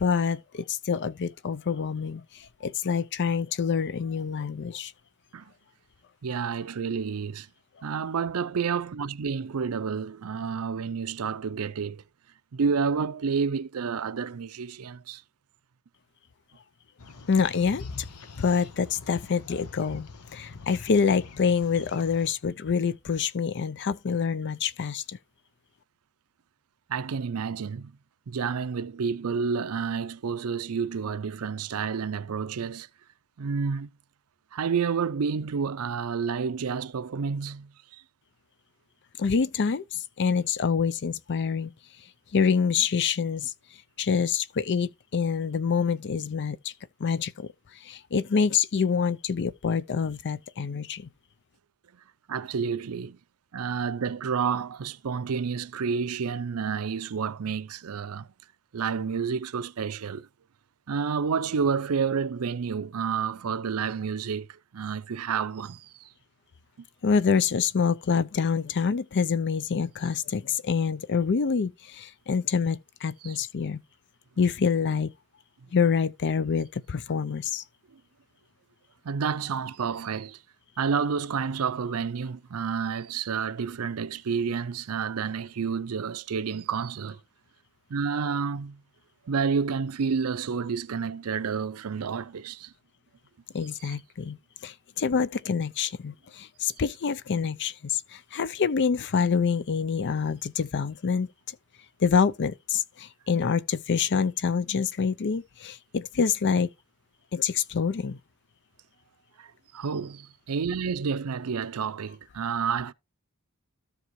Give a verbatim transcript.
but it's still a bit overwhelming. It's like trying to learn a new language. Yeah, it really is. Uh, but the payoff must be incredible uh, when you start to get it. Do you ever play with uh, other musicians? Not yet, but that's definitely a goal. I feel like playing with others would really push me and help me learn much faster. I can imagine. Jamming with people uh, exposes you to a different style and approaches. Mm, have you ever been to a live jazz performance? A few times, and it's always inspiring. Hearing musicians just create in the moment is magic- magical. It makes you want to be a part of that energy. Absolutely. Uh, that raw, spontaneous creation uh, is what makes uh, live music so special. Uh, what's your favorite venue uh, for the live music, uh, if you have one? Well, there's a small club downtown that has amazing acoustics and a really intimate atmosphere. You feel like you're right there with the performers. And that sounds perfect. I love those kinds of a venue. Uh, it's a different experience uh, than a huge uh, stadium concert, uh, where you can feel uh, so disconnected uh, from the artist. Exactly. It's about the connection. Speaking of connections, have you been following any of the development developments in artificial intelligence lately? It feels like it's exploding. Oh, A I is definitely a topic. Uh, I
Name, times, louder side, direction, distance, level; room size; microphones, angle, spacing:
voice 1, 0.0-4.9 17.3-17.9 18.4-25.2 39.2-41.7 42.3-43.5 44.0-46.7 47.0-47.5 47.8-51.1 67.0-73.8 74.4-75.1 75.7-77.6 93.5-94.4 94.6-101.3 102.0-106.7 107.3-108.2, left 6 dB, 50° left, 0.5 m, -26 dB
voice 2, 6.2-7.5 7.8-12.0 12.5-15.2 26.9-27.9 28.3-32.9 33.4-33.9 34.5-38.0 52.3-53.2 53.5-58.3 58.7-60.3 60.9-66.1 73.2-73.4 77.9-78.0 79.0-80.4 80.8-87.2 87.9-88.8 89.3-92.7 109.4-112.9, right 6 dB, 75° right, 0.5 m, -30 dB
sound 1, 17.0-22.3, left 3 dB, 85° left, 1.0 m, -44 dB
13.5 x 4.7 x 3.1 m
head